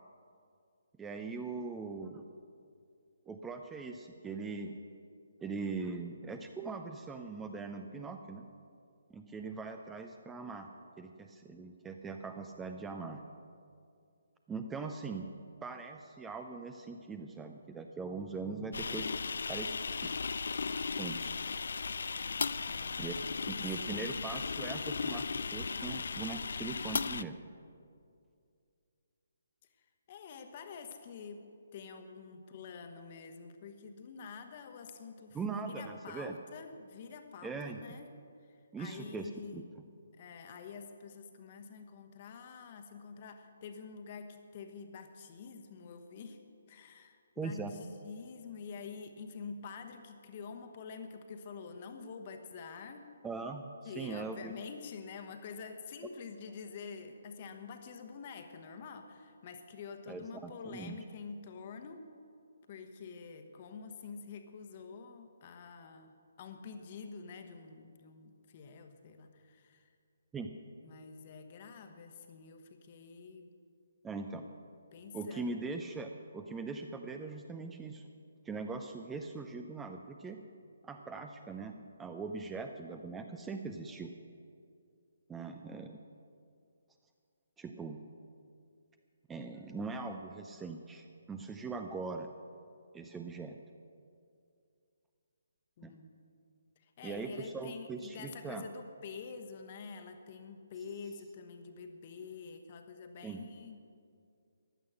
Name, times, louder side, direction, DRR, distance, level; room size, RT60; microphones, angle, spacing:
voice 1, 1.0-2.2 3.3-4.8 5.4-8.4 9.1-10.7 11.0-13.2 14.5-15.3 15.6-20.4 21.0-21.4 23.0-23.1 23.5-27.4 35.3-36.4 37.4-37.8 38.7-39.8 47.4-47.8 53.2-54.6 60.1-60.9 70.3-70.5 74.0-74.5 75.1-78.0 78.4-80.4 80.8-81.7 82.0-84.1 85.3-86.0 87.6-88.0 89.3-92.3 92.9-93.6 95.8-95.9 97.0-98.7 103.2-103.4, right 4 dB, 10° right, 6 dB, 0.6 m, -41 dB
sound 1, 18.7-27.2, left 5 dB, 55° left, 0.3 m, -36 dB
voice 2, 22.6-23.0 23.5-24.2 30.1-31.4 31.7-38.1 38.5-39.7 40.1-46.4 46.7-53.1 53.8-62.1 62.7-69.9 70.8-73.5 74.9-75.5 95.8-96.1 96.8-103.8, left 5 dB, 35° left, 7 dB, 1.2 m, -47 dB
15.0 x 11.0 x 6.3 m, 2.3 s
figure-of-eight pair, 135°, 0 cm